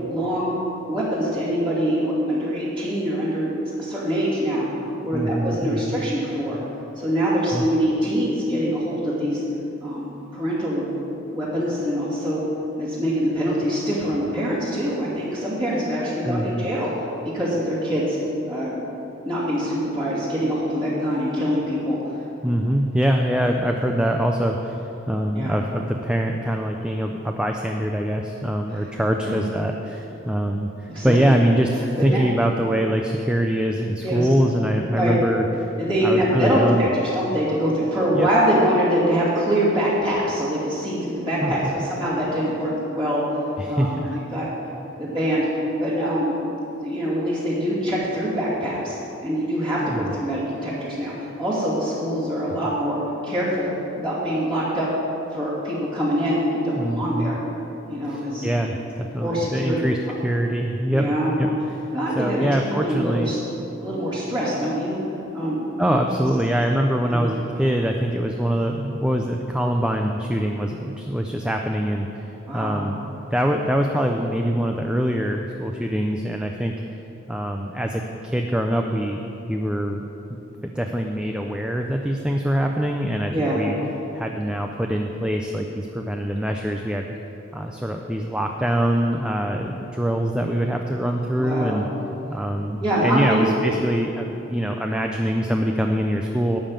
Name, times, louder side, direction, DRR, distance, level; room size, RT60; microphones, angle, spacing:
voice 1, 0.1-0.5 0.9-3.5 3.8-4.7 5.0-6.6 7.0-9.4 9.8-10.9 11.3-12.4 12.8-16.9 17.3-18.2 18.5-18.9 19.2-22.0 25.3-25.6 28.8-28.9 29.2-29.4 30.9-31.4 32.0-32.2 34.0-34.3 34.9-35.2 35.8-43.2 43.7-44.0 44.3-44.5 45.0-45.5 45.8-46.3 46.8-53.0 53.2-53.7 53.9-54.9 55.3-57.4 57.9-58.6 59.2-59.9 60.9-61.3 61.9-63.4 63.8-65.0 65.3-65.7 67.0-67.3 72.5-72.7 83.3-83.6 91.4-91.8 92.8-93.4, equal, 25° right, -9 dB, 2.5 m, -24 dB
voice 2, 5.1-5.9 7.5-7.6 16.3-16.7 22.4-31.7 32.0-35.4 36.0-36.9 38.1-38.3 41.4-41.5 43.6-44.2 49.9-50.0 56.8-57.4 58.0-60.0 60.2-61.1 61.4-61.5 61.8-61.9 62.2-63.3 65.8-72.3 72.5-76.7 77.3-79.2 79.5-80.0 80.6-83.8 84.1-87.1 87.5-91.9 92.3-96.6, equal, 5° right, 2 dB, 0.4 m, -24 dB
12.0 x 5.5 x 8.7 m, 2.9 s
head